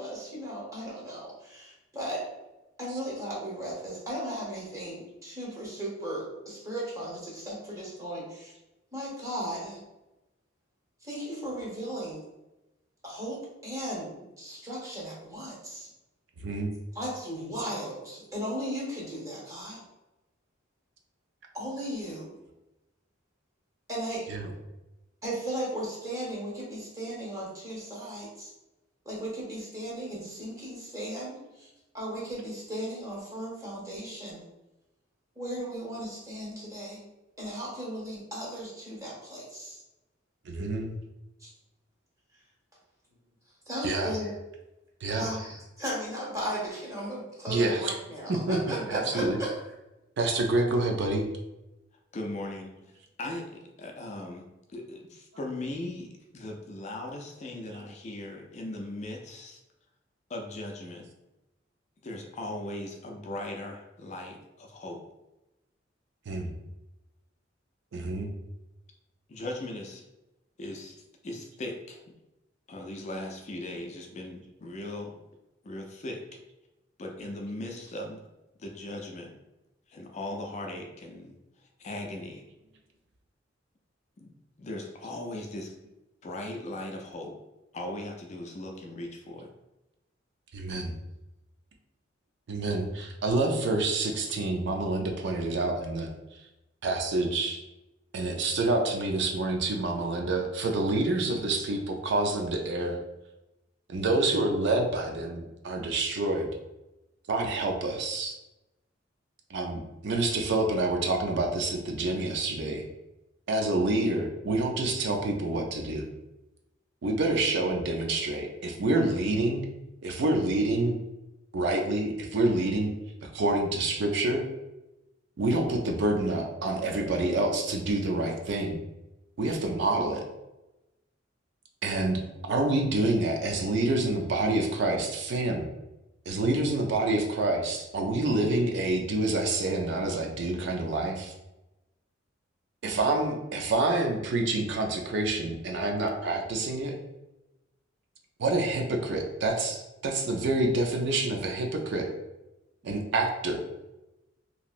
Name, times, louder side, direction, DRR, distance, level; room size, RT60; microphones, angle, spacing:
voice 1, 0.0-2.2 2.8-8.5 8.9-9.8 11.0-12.2 13.0-15.9 16.9-19.8 21.5-22.3 23.9-24.2 25.2-28.5 29.0-31.7 31.9-34.4 35.4-37.0 37.4-39.8 41.4-41.5 43.7-44.3 45.2-49.5, right 1 dB, 20° right, -4 dB, 1.0 m, -36 dB
voice 2, 16.4-16.7 24.3-24.5 40.5-40.9 43.8-44.1 45.0-45.3 47.5-47.9 48.3-48.6 48.9-49.4 50.2-51.3 66.3-66.5 67.9-68.3 90.5-90.9 92.5-96.1 96.8-97.6 98.1-103.0 103.9-106.5 107.3-108.3 109.5-112.9 113.5-116.1 117.0-119.6 120.0-121.0 121.5-122.9 123.3-124.4 125.4-128.8 129.4-130.2 131.8-132.2 132.5-135.6 136.3-141.3 142.8-146.9 148.4-152.1 152.8-153.6, right 2 dB, 65° right, 2 dB, 0.4 m, -27 dB
voice 3, 52.1-52.7 53.2-54.4 54.7-59.6 60.3-61.1 62.0-65.0 69.3-70.0 70.6-71.0 71.2-72.0 72.7-75.2 75.6-76.2 77.0-78.2 78.6-79.3 79.9-81.3 81.8-82.4 84.2-84.3 84.6-85.7 86.2-87.4 87.7-89.5, left 1 dB, 35° left, 2 dB, 0.4 m, -38 dB
3.0 x 2.7 x 2.5 m, 0.96 s
head